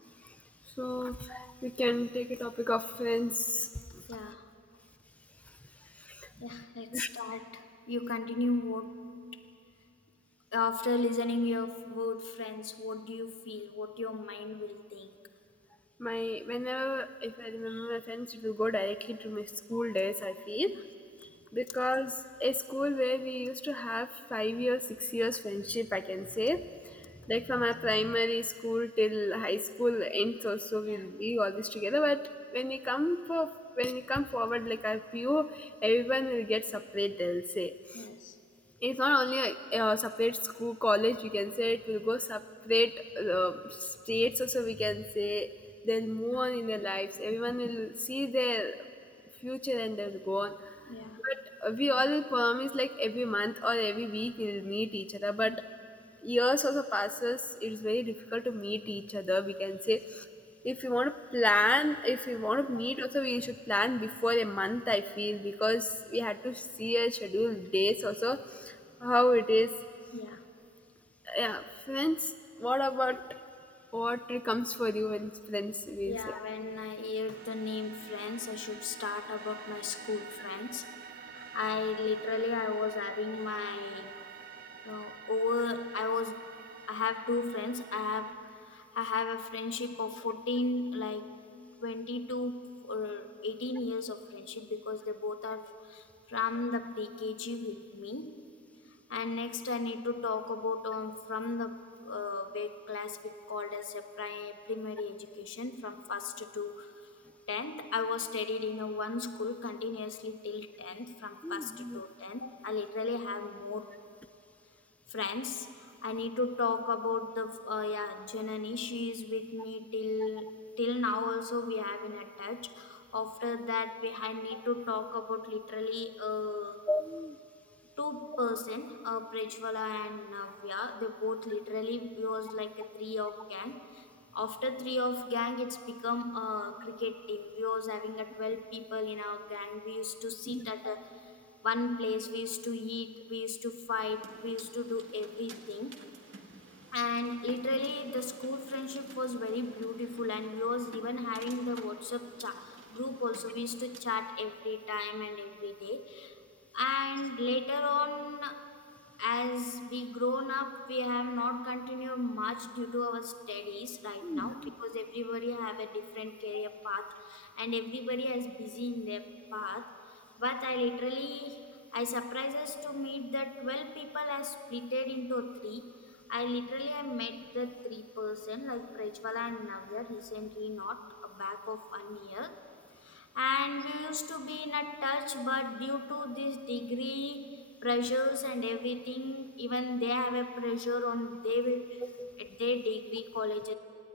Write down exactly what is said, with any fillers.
So we can take a topic of friends. Yeah, yeah, let's start. You continue what after listening your word friends, what do you feel? What your mind will think? My whenever if I remember my friends, it will go directly to my school days. I feel because a school where we used to have five years, six years friendship. I can say, like from our primary school till high school ends. Also, Yeah, we'll be all this together. But when we come for when we come forward, like our P U, everyone will get separate. They'll say. yes, It's not only a, a separate school college, we can say it will go separate uh, states also, we can say they'll move on in their lives, everyone will see their future and they'll go on. yeah, But we all will promise like every month or every week we'll meet each other, but years also passes, it's very difficult to meet each other, we can say. If you want to plan, if we want to meet also, we should plan before a month, I feel, because we had to see a schedule days also how it is. yeah. Yeah, friends. What about what it comes for you when friends will say? Yeah, when I hear the name friends, I should start about my school friends. I literally I was having my uh, over I was I have two friends. I have I have a friendship of fourteen like twenty-two or eighteen years of friendship because they both are from the pre K G with me. And next, I need to talk about um, from the uh, big class we called as a pri- primary education from first to tenth. I was studied in a one school continuously till tenth, from first to tenth. I literally have more friends. I need to talk about the uh, yeah, Janani. She is with me till till now also we have in a touch. After that we I need to talk about literally uh, two person, uh, Prajwala and Navya. They both literally was like a three of gang. After three of gang, it's become a cricket team. We was having a twelve people in our gang. We used to sit at a one place. We used to eat. We used to fight. We used to do everything. And literally, the school friendship was very beautiful. And we was even having the WhatsApp chat group also. We used to chat every time and every day. And later on, as we grown up, we have not continued much due to our studies right now because everybody have a different career path and everybody is busy in their path. But I literally I surprises to meet that twelve people are splitted into three. I literally I met the three person like Prajwala and Navya recently, not a back of one year. And we used to be in a touch, but due to this degree pressures and everything, even they have a pressure on they will at their degree colleges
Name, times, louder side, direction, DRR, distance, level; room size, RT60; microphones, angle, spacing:
voice 1, 0.8-3.7 3.9-4.0 6.0-6.3 6.9-7.1 16.0-20.7 21.5-26.6 26.9-27.0 27.3-32.2 32.5-33.5 33.8-38.0 38.8-45.5 45.8-48.8 49.4-50.5 50.9-51.0 51.2-51.4 51.6-55.5 56.2-60.3 60.6-68.8 69.0-69.7 71.3-72.3 72.6-73.2 73.9-76.3 111.4-112.0 126.9-127.4 140.5-140.7 164.2-164.7 192.2-192.3, left 1 dB, 5° left, 11 dB, 0.4 m, -31 dB
voice 2, 4.1-4.5 6.4-9.0 10.5-15.1 30.9-31.0 37.9-38.4 50.9-51.2 55.4-55.6 70.1-70.4 76.1-80.9 81.3-84.1 84.8-86.4 86.9-91.4 91.8-98.4 99.1-106.9 107.5-113.9 115.1-120.5 120.8-126.8 128.0-134.0 134.3-141.1 141.6-146.0 146.9-156.4 156.7-158.7 159.2-170.0 170.4-171.7 171.9-175.9 176.3-182.6 183.0-192.1 192.4-193.7, left 3 dB, 85° left, 8 dB, 1.2 m, -35 dB
sound 1, 76.5-88.3, right 6 dB, 50° right, 0.9 m, -48 dB
sound 2, 144.1-154.0, right 3 dB, 85° right, 2.0 m, -52 dB
18.5 x 18.0 x 9.6 m, 2.7 s
head